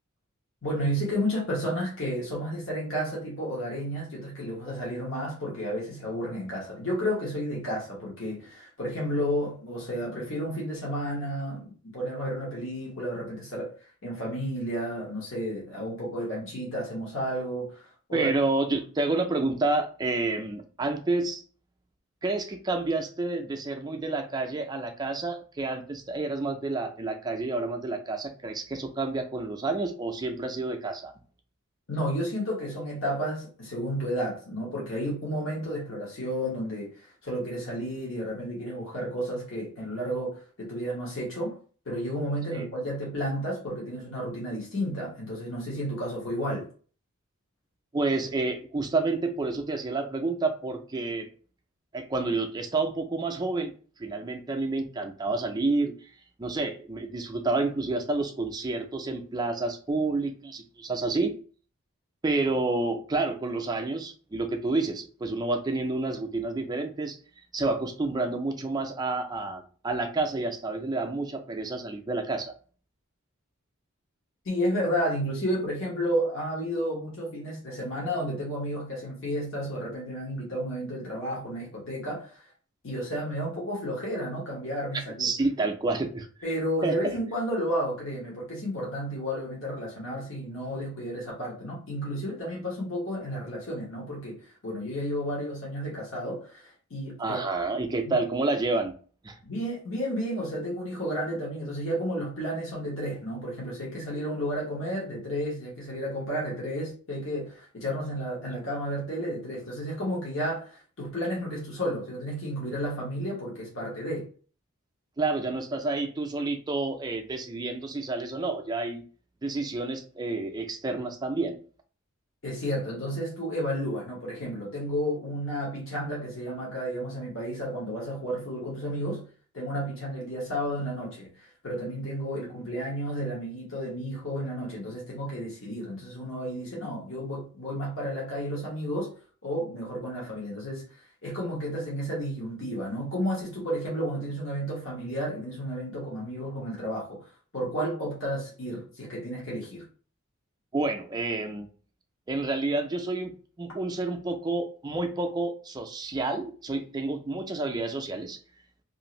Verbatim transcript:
Bueno, yo sé que hay muchas personas que son más de estar en casa, tipo hogareñas, y otras que les gusta salir más porque a veces se aburren en casa. Yo creo que soy de casa porque, por ejemplo, o sea, prefiero un fin de semana ponerme a ver una película, de repente estar en familia, no sé, hago un poco de canchita, hacemos algo, o de Pero yo te hago una pregunta. Eh, antes, ¿crees que cambiaste de, de ser muy de la calle a la casa, que antes eras más de la, de la calle y ahora más de la casa? ¿Crees que eso cambia con los años o siempre has sido de casa? No, yo siento que son etapas según tu edad, ¿no? Porque hay un momento de exploración donde solo quieres salir y de repente quieres buscar cosas que en lo largo de tu vida no has hecho, pero llega un momento en el Sí. cual ya te plantas porque tienes una rutina distinta. Entonces, no sé si en tu caso fue igual. Pues eh, justamente por eso te hacía la pregunta, porque eh, cuando yo estaba un poco más joven, finalmente a mí me encantaba salir, no sé, me disfrutaba inclusive hasta los conciertos en plazas públicas y cosas así. Pero claro, con los años y lo que tú dices, pues uno va teniendo unas rutinas diferentes, se va acostumbrando mucho más a, a, a la casa y hasta a veces le da mucha pereza salir de la casa. Sí, es verdad. Inclusive, por ejemplo, ha habido muchos fines de semana donde tengo amigos que hacen fiestas o de repente me han invitado a un evento del trabajo, una discoteca, y o sea, me da un poco flojera, ¿no? Cambiarme, salir. Sí, tal cual. Pero de vez en cuando lo hago, créeme, porque es importante igual obviamente relacionarse y no descuidar esa parte, ¿no? Inclusive también pasa un poco en las relaciones, ¿no? Porque, bueno, yo ya llevo varios años de casado y eh, Ajá, ¿y qué tal? ¿Cómo la llevan? bien, bien, bien, o sea, tengo un hijo grande también, entonces ya como los planes son de tres, ¿no? Por ejemplo, si hay que salir a un lugar a comer, de tres, si hay que salir a comprar, de tres, si hay que echarnos en la, en la cama a ver tele, de tres. Entonces es como que ya tus planes no eres tú solo, sino tienes que incluir a la familia porque es parte de. Claro, ya no estás ahí tú solito eh, decidiendo si sales o no, ya hay decisiones eh, externas también. Es cierto, entonces tú evalúas, ¿no? Por ejemplo, tengo una pichanga que se llama acá, digamos, en mi país, a cuando vas a jugar fútbol con tus amigos, tengo una pichanga el día sábado en la noche, pero también tengo el cumpleaños del amiguito de mi hijo en la noche, entonces tengo que decidir. Entonces uno ahí dice, no, yo voy, voy más para la calle y los amigos o mejor con la familia. Entonces es como que estás en esa disyuntiva, ¿no? ¿Cómo haces tú, por ejemplo, cuando tienes un evento familiar y tienes un evento con amigos, con el trabajo? ¿Por cuál optas ir si es que tienes que elegir? Bueno, eh, en realidad yo soy un, un ser un poco, muy poco social, soy, tengo muchas habilidades sociales,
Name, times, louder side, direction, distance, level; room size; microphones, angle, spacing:
voice 1, 0.6-13.7 14.0-18.3 31.9-41.5 41.9-46.7 74.4-82.3 82.8-85.3 86.4-97.4 98.0-98.1 99.4-114.3 122.4-129.2 129.5-139.1 139.4-140.8 141.2-149.9, equal, 60° left, 1.0 m, -32 dB
voice 2, 18.1-21.4 22.2-31.1 42.5-42.7 47.9-51.3 51.9-53.7 54.0-56.0 56.4-61.3 62.2-67.2 67.5-72.5 85.2-86.3 86.8-87.2 97.2-98.9 99.2-99.4 115.2-119.0 119.4-121.6 150.7-151.7 152.3-153.3 153.6-158.4, right 3 dB, 20° right, 0.3 m, -29 dB
2.6 x 2.5 x 2.9 m
head